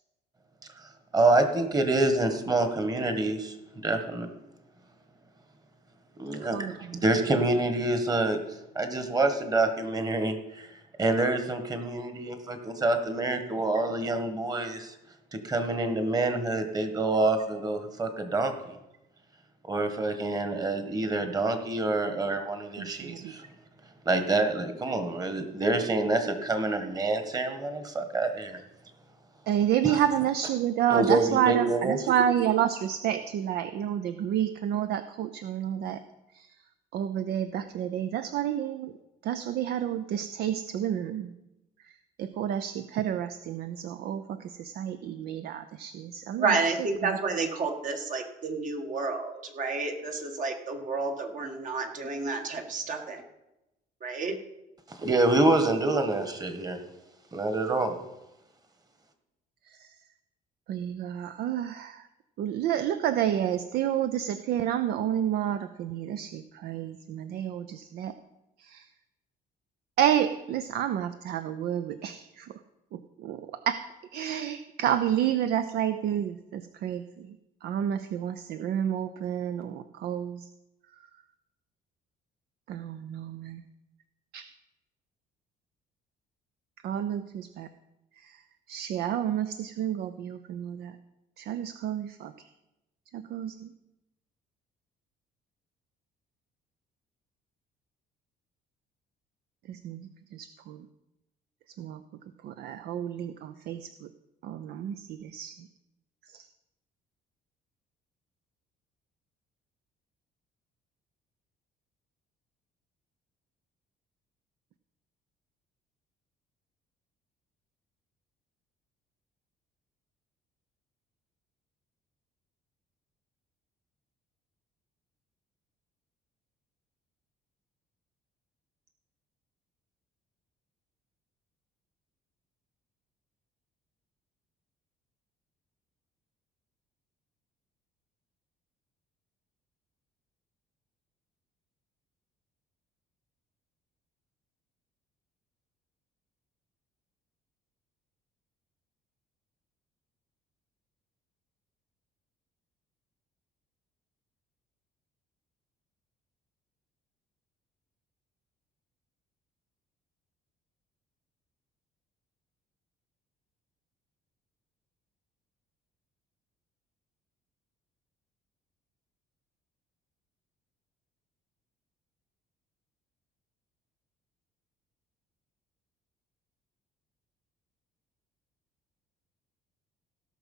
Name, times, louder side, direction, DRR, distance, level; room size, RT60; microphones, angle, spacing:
voice 1, 1.1-3.5 3.8-4.3 6.2-8.4 8.7-10.7 11.0-14.9 15.3-18.8 19.7-23.4 24.0-28.6 30.9-31.9 54.9-56.8 57.3-58.0, right 2 dB, 20° right, 7 dB, 1.6 m, -27 dB
voice 2, 6.3-7.0 22.8-23.3 29.5-36.0 36.3-36.6 36.9-38.9 39.2-41.3 41.8-46.8 47.0-47.2 59.7-60.0 60.7-62.1 62.4-68.1 68.6-68.9 70.0-72.6 72.9-73.8 74.1-80.5 82.7-83.6 84.3-84.5 86.8-87.7 88.2-88.4 88.7-91.0 91.4-92.5 93.1-93.7 99.7-100.9 101.8-102.0 102.4-104.1 104.4-105.7 106.3-106.5, right 10 dB, 70° right, 11 dB, 0.6 m, -30 dB
voice 3, 46.4-53.2 54.0-54.4, right 4 dB, 50° right, 4 dB, 1.8 m, -30 dB
16.5 x 6.1 x 5.6 m, 0.94 s
cardioid pair, 110°, 17 cm